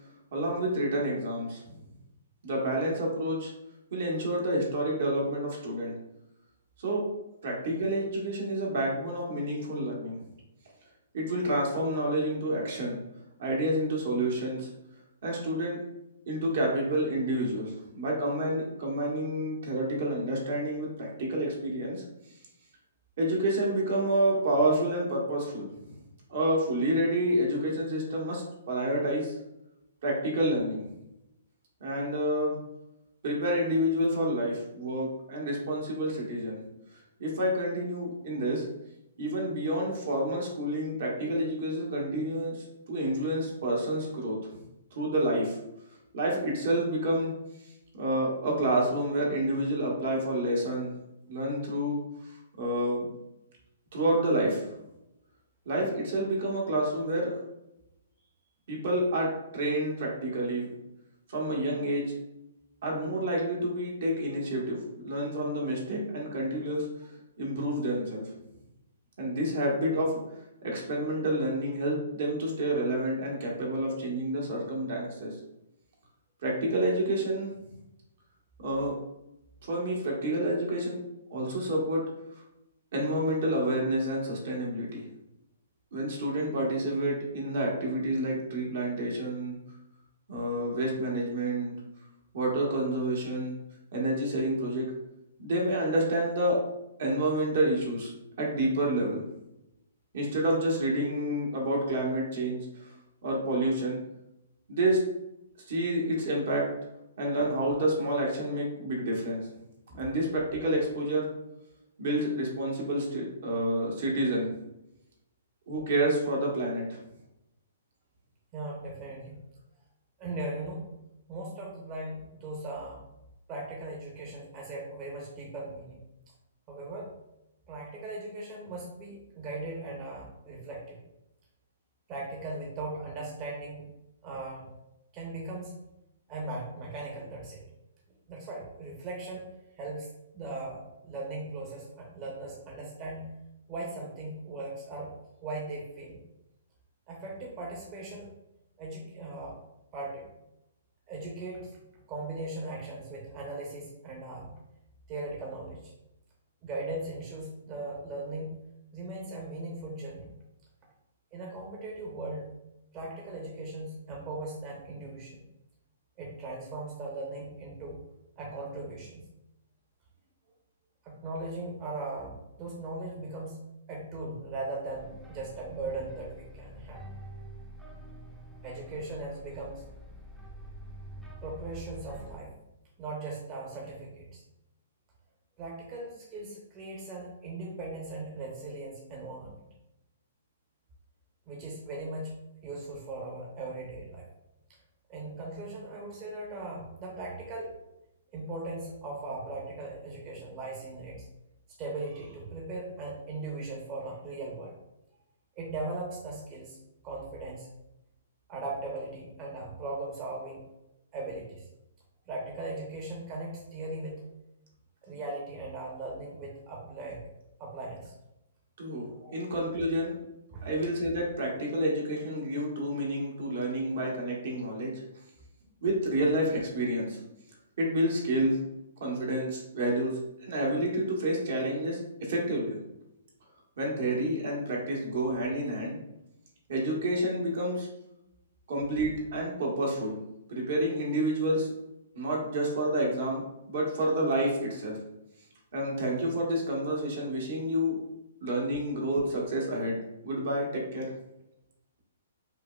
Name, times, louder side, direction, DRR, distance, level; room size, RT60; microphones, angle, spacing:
voice 1, 0.3-1.6 2.4-3.5 3.9-5.9 6.8-7.1 7.4-10.2 11.1-13.0 13.4-14.7 15.2-15.8 16.3-22.0 23.2-26.0 26.3-29.3 30.0-30.8 31.8-32.6 33.2-36.6 37.2-38.6 39.2-44.4 44.9-45.6 46.1-47.3 47.9-50.9 51.3-52.0 52.6-53.1 53.9-54.7 55.7-57.3 58.7-60.7 61.3-62.2 62.8-66.9 67.4-68.3 69.2-70.2 70.6-75.4 76.4-77.5 78.6-79.0 79.7-81.0 81.3-82.0 82.9-85.0 85.9-89.6 90.3-91.7 92.3-93.6 93.9-94.8 95.4-96.6 97.0-98.1 98.4-99.2 100.1-102.9 103.2-104.0 104.7-105.0 105.7-106.7 107.2-109.5 109.9-111.3 112.0-114.5 115.7-116.8 218.8-220.2 220.6-224.9 225.8-227.2 227.8-228.6 229.0-230.2 230.5-232.0 232.3-232.8 233.8-236.0 236.7-237.9 238.7-240.2 240.5-241.7 242.1-243.4 243.7-245.0 245.7-248.0 248.4-250.0 250.2-251.1, right 1 dB, 60° right, -2 dB, 1.1 m, -29 dB
voice 2, 118.5-119.4 120.2-120.9 121.3-123.0 123.5-126.0 126.7-127.1 127.7-131.0 132.1-133.9 134.2-134.7 135.1-135.7 136.3-137.6 138.3-139.4 139.8-140.1 140.3-143.2 143.7-145.1 145.4-146.2 147.1-148.3 148.8-149.6 149.9-150.3 151.1-151.7 152.1-154.5 155.1-155.9 156.6-158.6 158.9-160.3 161.3-162.5 162.9-165.4 166.2-168.0 168.4-169.2 171.0-173.6 173.9-177.0 178.6-179.8 181.4-182.5 183.0-184.4 185.6-189.7 191.5-192.3 192.6-194.2 195.1-197.7 198.3-201.2 201.8-204.7 205.6-206.8 207.0-207.7 208.5-210.6 211.1-211.7 212.3-214.2 215.0-217.2 217.6-218.1 219.1-219.3 220.5-220.7, right 2 dB, 30° right, -3 dB, 0.8 m, -38 dB
sound 1, 174.9-182.4, equal, 5° right, 0.6 m, -46 dB
5.1 x 2.2 x 2.2 m, 0.87 s
hypercardioid pair, 125°, 0 cm